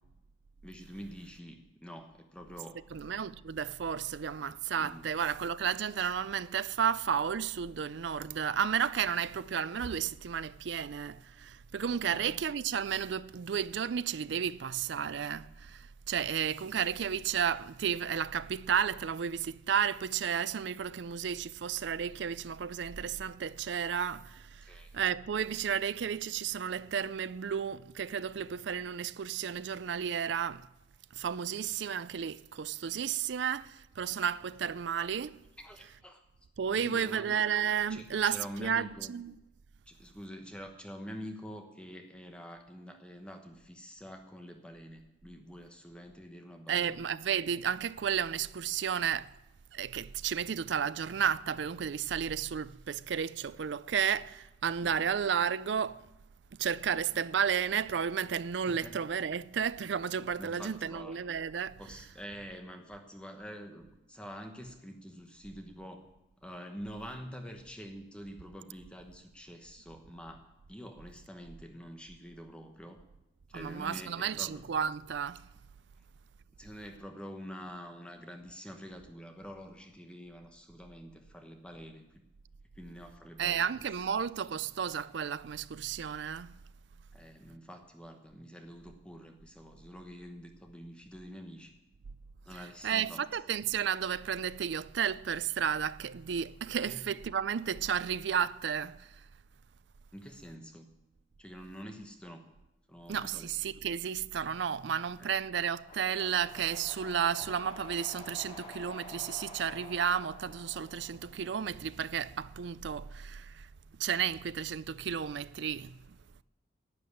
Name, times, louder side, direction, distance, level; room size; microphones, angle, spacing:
voice 1, 0.6-2.8 4.8-5.1 12.1-12.4 24.6-25.0 32.9-33.1 35.6-36.2 36.7-37.4 37.9-39.1 39.9-47.0 54.8-55.1 56.9-57.1 58.7-59.0 60.4-61.2 61.8-66.1 66.4-73.0 73.5-74.7 76.6-82.2 82.7-83.7 87.1-91.7 92.5-93.2 96.8-97.1 100.1-100.9 101.4-102.4 102.9-103.5 105.2-105.3, equal, 5° left, 1.0 m, -47 dB
voice 2, 2.9-24.6 24.9-30.7 31.1-35.4 36.6-39.4 46.7-49.3 49.7-56.0 56.6-61.8 73.5-75.4 83.4-86.5 92.8-99.1 103.1-113.7 114.0-116.0, right 8 dB, 70° right, 0.4 m, -32 dB
sound 1, 105.8-111.9, left 2 dB, 30° left, 2.4 m, -49 dB
11.5 x 7.7 x 9.6 m
head